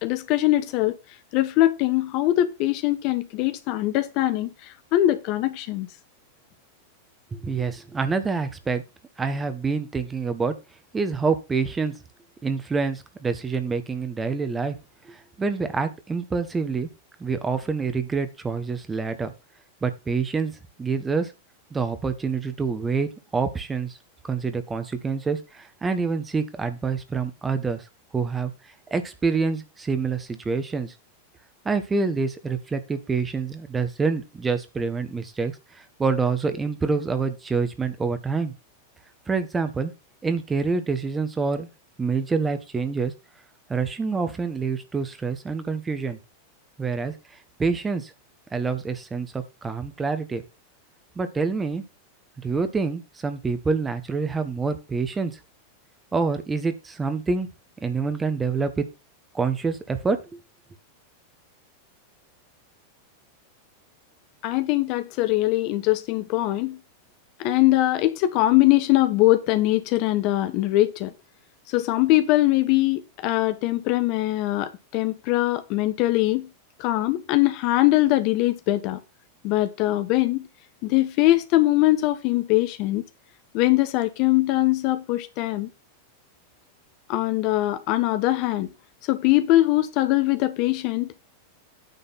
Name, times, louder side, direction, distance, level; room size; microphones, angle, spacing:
voice 1, 0.0-1.0 1.3-5.9 64.4-66.8 67.4-71.1 71.7-76.5 76.8-79.0 79.4-80.5 80.8-83.0 83.5-85.7 87.1-88.7 89.1-91.1, left 16 dB, 45° left, 0.8 m, -22 dB
voice 2, 7.3-8.8 9.2-10.5 10.9-11.9 12.4-14.8 15.0-16.9 17.2-19.3 19.8-21.3 21.7-24.0 24.3-27.8 28.1-28.5 28.9-30.9 31.6-38.5 39.3-39.9 40.2-41.7 42.0-43.1 43.7-46.2 46.8-47.1 47.6-48.1 48.5-50.4 51.2-51.8 52.4-55.3 56.1-57.5 57.8-58.9 59.3-60.4, right 4 dB, 15° right, 1.3 m, -26 dB
9.3 x 4.0 x 5.7 m
figure-of-eight pair, 90°, 0 cm